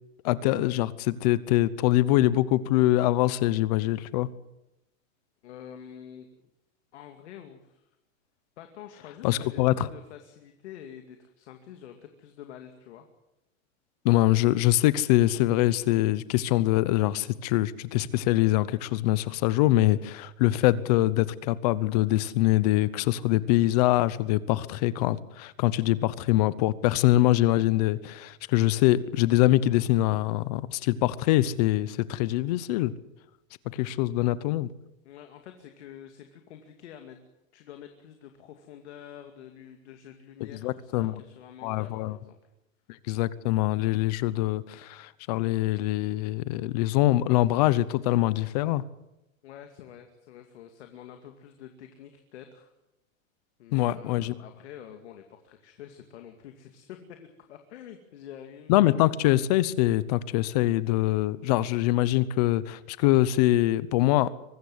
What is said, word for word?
Ah tu genre tu sais, tu ton niveau il est beaucoup plus avancé j'imagine, tu vois? Euh, En vrai, ou- pas tant, je crois juste Parce que parce que pour tu sais, être de facilité et des trucs simplistes, j'aurais peut-être plus de mal, tu vois. non, non, je, je sais que c'est c'est vrai, c'est une question de genre si tu tu t'es spécialisé en quelque chose, bien sûr ça joue, mais le fait de- d'être capable de dessiner des que ce soit des paysages ou des portraits quand quand tu dis portrait, moi pour personnellement j'imagine des parce que je sais j'ai des amis qui dessinent en, en style portrait et c'est c'est très difficile. C'est pas quelque chose donné à tout le monde. Ouais, en fait, c'est que c'est plus compliqué à mettre. Tu dois mettre plus de profondeur, de, lu- de jeu de lumière, tout ça, que Exactement. sur un Ouais, manga, par voilà. exemple. Exactement. Les, les jeux de genre les les les ombres, l'ombrage est totalement différent. Ouais, c'est vrai, c'est vrai, faut, ça demande un peu plus de technique, peut-être. Mais Ouais, ouais, euh, j'ai- après, euh, bon, les portraits que je fais, c'est pas non plus exceptionnel, quoi. J'y arrive. Non, mais tant que tu essayes, c'est tant que tu essayes de genre je- j'imagine que parce que c'est pour moi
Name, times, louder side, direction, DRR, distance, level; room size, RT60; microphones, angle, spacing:
voice 1, 0.2-4.3 9.2-9.9 14.0-32.9 33.7-34.7 40.4-41.2 41.6-42.2 43.1-48.8 53.7-54.3 58.7-64.3, left 16 dB, 30° left, 18 dB, 0.8 m, -24 dB
voice 2, 5.4-6.4 6.9-7.9 8.6-13.1 35.0-37.3 37.5-42.4 49.4-52.7 53.6-59.0, left 9 dB, 55° left, 5 dB, 2.5 m, -47 dB
24.0 x 13.5 x 9.7 m, 0.92 s
supercardioid pair, 170°, 40 cm